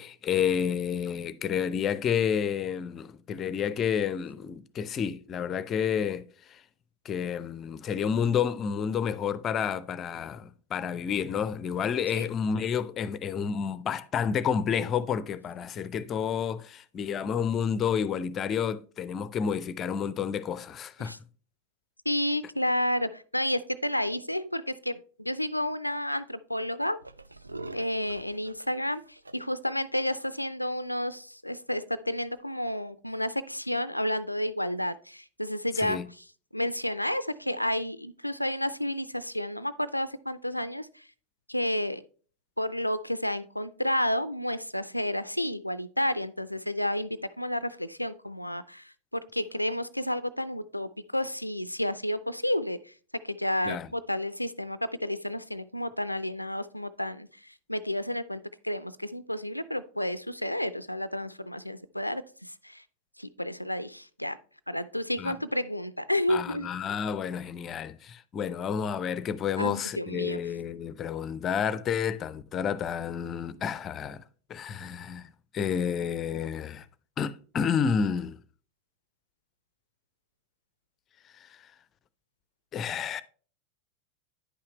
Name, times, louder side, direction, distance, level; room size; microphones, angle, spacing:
voice 1, 0.0-6.6 7.0-21.2 35.8-36.1 53.7-53.9 65.2-65.4 66.3-74.2 74.5-76.9 77.2-78.4 81.3-81.7 82.7-83.2, left 7 dB, 30° left, 0.5 m, -30 dB
voice 2, 22.1-27.0 27.7-36.0 36.5-41.0 41.5-42.0 42.6-52.9 53.2-62.8 63.2-64.4 64.7-66.7 69.6-70.4, left 1 dB, 90° left, 0.3 m, -31 dB
sound 1, 27.0-29.3 29.6-29.7 30.1-30.3 30.7-31.0 31.5-31.6 32.2-32.4, right 2 dB, 80° right, 0.3 m, -45 dB
9.8 x 5.7 x 3.1 m
figure-of-eight pair, 90°, 0 cm